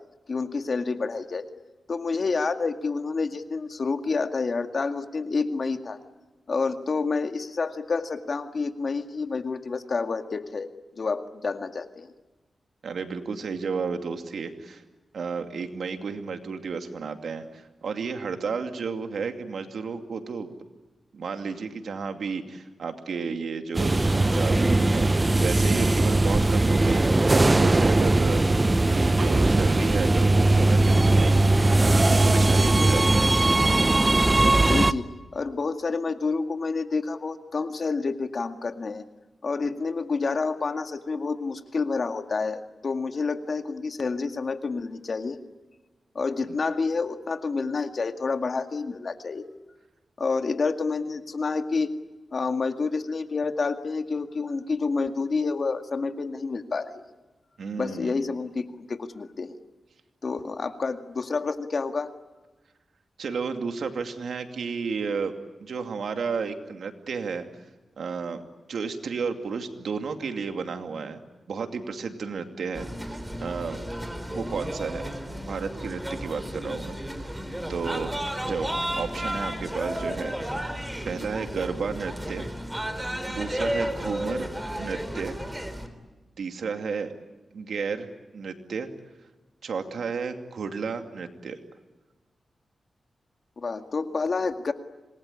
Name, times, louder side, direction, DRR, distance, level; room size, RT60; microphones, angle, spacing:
voice 1, 0.3-1.5 1.9-6.0 6.5-10.7 11.0-12.1 34.6-39.0 39.4-45.4 46.1-49.4 50.2-51.9 52.3-57.0 57.8-59.6 60.2-62.1 93.6-94.7, left 4 dB, 55° left, 7 dB, 2.0 m, -28 dB
voice 2, 12.8-14.8 15.1-20.5 21.1-31.7 32.0-33.5 46.5-46.6 57.6-58.1 63.2-65.4 65.6-67.5 68.0-68.4 68.7-71.2 71.5-73.8 74.3-75.1 75.5-77.2 77.7-78.2 78.4-78.7 79.0-80.4 81.0-82.5 83.3-84.5 84.8-85.4 86.4-87.1 87.5-88.9 89.6-91.6, right 5 dB, 80° right, 6 dB, 2.6 m, -32 dB
sound 1, 23.7-34.9, right 2 dB, 25° right, 0.9 m, -20 dB
sound 2, 72.7-85.9, equal, 10° right, 3.4 m, -33 dB
26.5 x 20.5 x 10.0 m, 1.2 s
cardioid pair, 80°, 0 cm